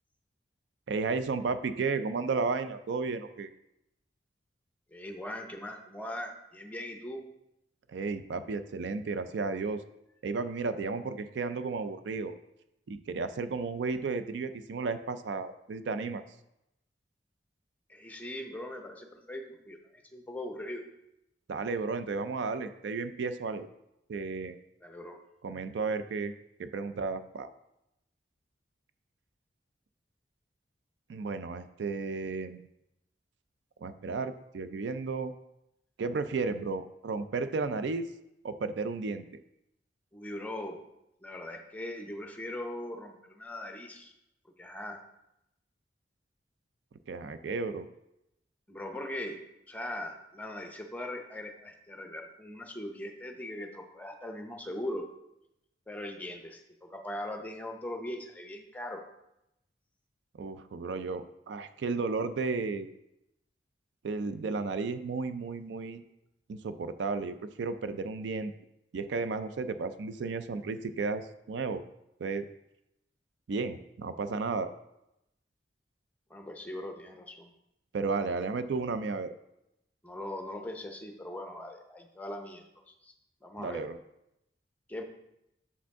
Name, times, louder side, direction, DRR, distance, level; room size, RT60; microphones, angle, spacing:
voice 1, 0.9-3.5 7.9-9.8 10.2-12.3 12.9-16.2 21.5-23.7 24.1-24.6 25.4-26.3 26.6-27.5 31.1-32.7 33.8-35.3 36.0-38.1 38.4-39.2 47.1-47.9 60.4-62.9 64.0-66.0 66.5-68.5 68.9-71.8 72.2-72.5 73.5-74.7 77.9-79.3 83.6-84.0, right 4 dB, 80° right, 11 dB, 0.4 m, -33 dB
voice 2, 4.9-7.2 17.9-19.8 20.1-20.8 24.8-25.2 40.1-40.8 41.2-44.1 44.6-45.0 48.7-49.4 49.7-55.0 55.9-59.0 76.3-77.5 80.0-83.1 83.4-83.9 84.9-85.0, left 1 dB, 10° left, 3 dB, 0.6 m, -40 dB
6.9 x 5.0 x 3.5 m, 0.85 s
head